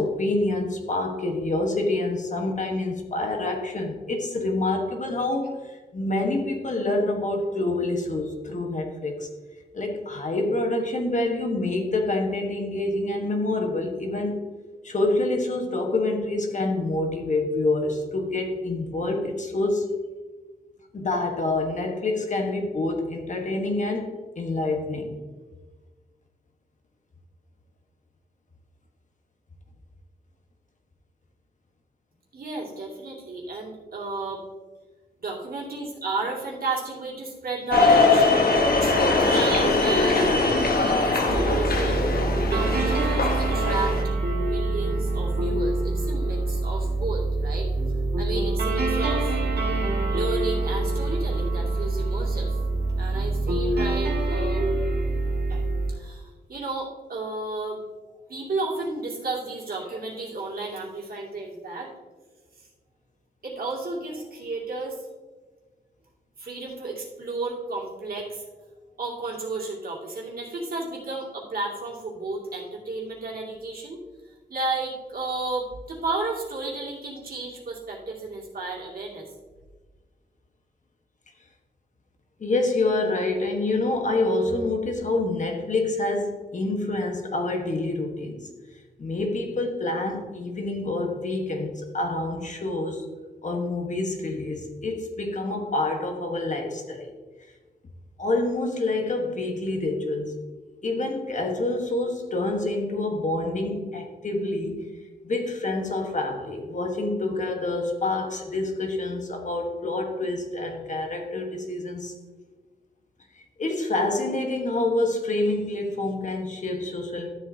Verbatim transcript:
Opinions spark curiosity and sometimes inspire action. It's remarkable how many people learn about global issues through Netflix. Like high production value make the content engaging and memorable. Even social issues documentaries can motivate viewers to get involved. It shows that uh, Netflix can be both entertaining and enlightening. Yes, definitely. And uh, documentaries are a fantastic way to spread knowledge. They can uh, storytelling and attract millions of viewers. It's a mix of both, right? I mean, it's a mix of learning and storytelling that feels immersive. And I feel like, uh, you know, uh, people often discuss these documentaries online, amplifying the impact. It also gives creators freedom to explore complex or controversial topics. I mean, Netflix has become a platform for both entertainment and education. Like, uh, the power of storytelling can change perspectives and inspire awareness. Yes, you are right. And you know, I also notice how Netflix has influenced our daily routines. May people plan evening or weekends around shows or movies release. It's become a part of our lifestyle, almost like a weekly rituals. Even casual shows turns into a bonding actively with friends or family. Watching together sparks discussions about plot twists and character decisions. It's fascinating how a streaming platform can shape social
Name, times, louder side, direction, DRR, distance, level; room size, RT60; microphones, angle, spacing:
voice 1, 0.0-5.6 5.9-9.3 9.7-14.5 14.8-19.9 20.9-25.2 82.4-88.5 89.0-93.0 93.4-97.1 98.2-100.4 100.8-104.8 105.2-112.1 113.6-117.3, left 2 dB, 45° left, 2 dB, 1.4 m, -27 dB
voice 2, 32.3-34.4 35.2-38.3 38.8-42.0 42.5-43.9 44.3-47.7 48.2-49.3 50.1-52.6 53.0-54.6 55.5-57.8 58.3-61.9 63.4-65.0 66.4-68.4 69.0-74.0 74.5-79.3, right 3 dB, 65° right, -4 dB, 2.5 m, -33 dB
sound 1, 37.7-44.0, left 3 dB, 65° left, 1.2 m, -21 dB
sound 2, 41.3-55.9, right 2 dB, 85° right, 1.8 m, -25 dB
12.5 x 7.5 x 2.8 m, 1.3 s
wide cardioid pair, 95°, 17 cm